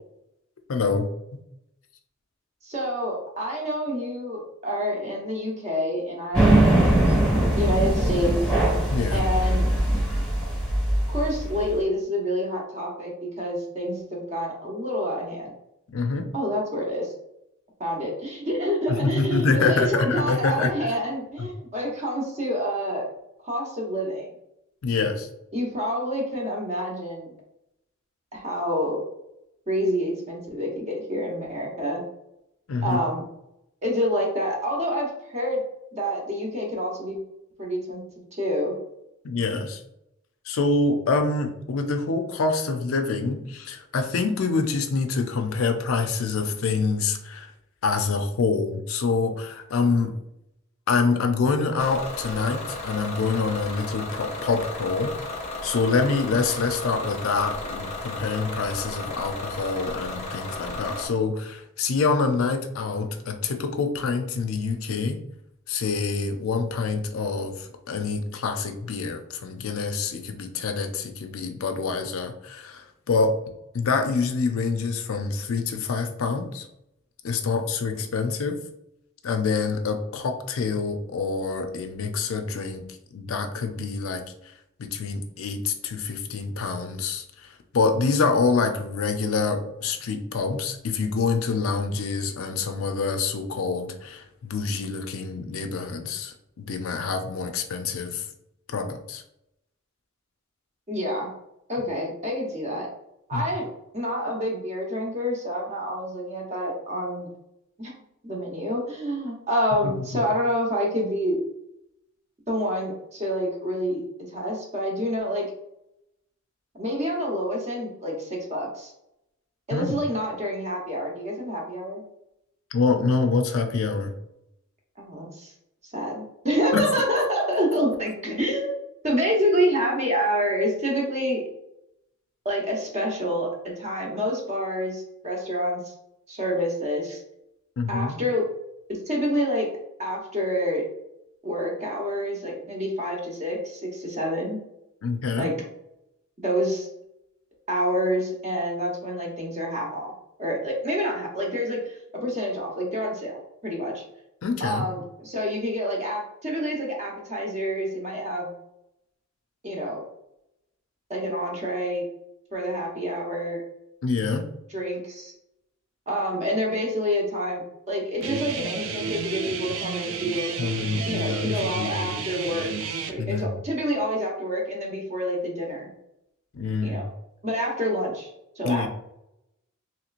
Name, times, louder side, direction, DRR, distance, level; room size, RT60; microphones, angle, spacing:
voice 1, 0.7-1.1 8.9-9.2 15.9-16.3 18.9-20.7 24.8-25.3 32.7-33.0 39.2-39.8 40.5-47.5 47.8-50.1 50.9-55.1 55.6-65.2 65.7-73.3 73.7-76.7 77.2-78.6 79.2-82.8 83.1-84.2 84.8-98.3 98.7-99.2 103.3-103.4 109.8-110.1 119.7-120.0 122.7-124.1 126.7-126.8 137.8-138.2 145.0-145.5 154.4-154.9 164.0-164.5 170.6-172.1 173.2-173.6 176.5-177.0 178.6-178.9, left 4 dB, 80° left, 6 dB, 0.4 m, -26 dB
voice 2, 2.6-6.9 7.6-8.4 9.1-9.7 11.1-15.5 16.3-17.1 17.8-23.1 23.4-24.3 25.5-27.3 28.3-29.0 29.7-32.0 32.8-33.2 33.8-35.6 35.9-37.2 37.6-38.0 38.3-38.8 100.9-101.3 101.7-102.9 103.3-103.7 103.9-107.3 107.8-107.9 108.2-111.4 112.5-114.0 114.3-115.5 116.7-118.9 119.7-122.0 125.0-125.5 125.9-128.7 129.0-131.4 132.4-133.5 133.8-135.9 136.3-137.2 137.9-138.5 139.1-139.7 140.0-140.8 141.4-144.6 145.4-145.5 146.4-146.9 147.7-150.1 150.4-154.0 154.6-158.5 159.6-160.0 161.1-162.0 162.5-163.6 164.7-165.3 166.1-170.5 171.1-172.7 173.1-175.9 176.8-177.1 177.4-178.3 178.6-178.9, equal, 35° right, -1 dB, 0.8 m, -27 dB
sound 1, 6.3-11.7, right 1 dB, 5° left, 1.1 m, -21 dB
Bus / Engine, 51.8-61.1, left 2 dB, 35° left, 0.5 m, -34 dB
Guitar, 168.2-173.1, right 5 dB, 75° right, 0.4 m, -31 dB
3.1 x 3.0 x 2.5 m, 0.81 s
head